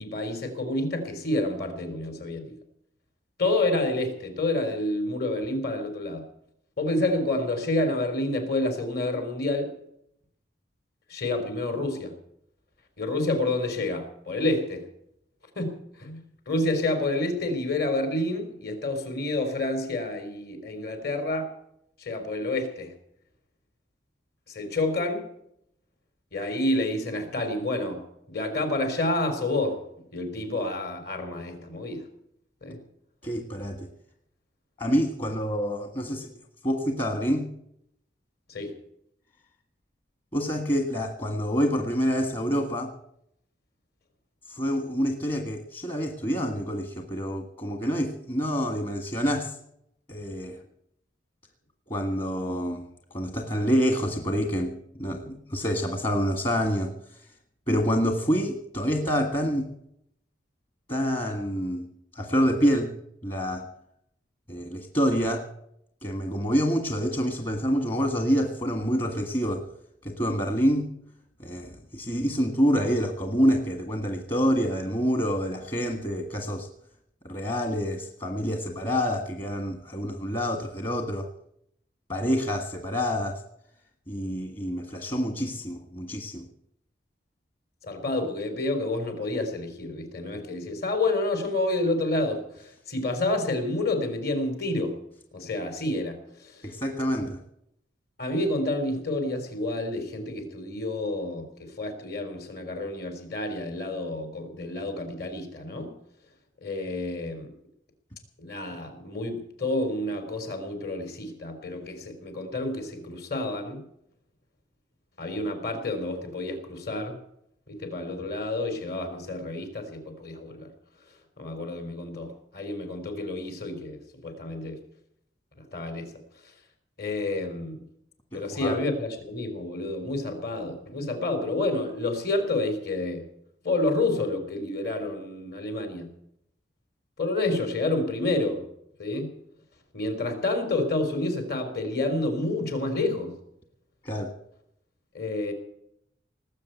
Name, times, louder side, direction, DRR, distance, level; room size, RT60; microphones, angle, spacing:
voice 1, 0.0-2.5 3.4-6.2 6.8-9.7 11.1-12.1 13.0-14.9 15.6-21.5 22.0-22.9 24.5-25.3 26.3-32.0 32.6-32.8 38.5-38.7 87.8-95.0 95.3-96.7 98.2-105.9 106.6-107.5 108.4-113.8 115.2-117.2 117.7-120.7 121.4-124.8 125.5-126.1 127.0-127.8 128.3-133.3 133.6-136.1 137.2-138.6 139.0-139.3 139.9-143.4 145.1-145.5, left 2 dB, 55° left, 6 dB, 3.9 m, -29 dB
voice 2, 33.2-33.9 34.8-36.3 36.6-37.5 40.3-42.9 44.5-49.5 50.1-50.6 51.9-57.0 57.7-59.7 60.9-61.8 62.1-62.9 63.2-63.7 64.5-65.5 66.0-69.7 70.0-70.9 71.4-76.7 77.2-81.3 82.1-83.4 84.1-86.5 96.6-97.4 128.3-128.8 144.0-144.3, equal, 30° left, 5 dB, 1.6 m, -27 dB
19.5 x 7.8 x 9.3 m, 0.74 s
head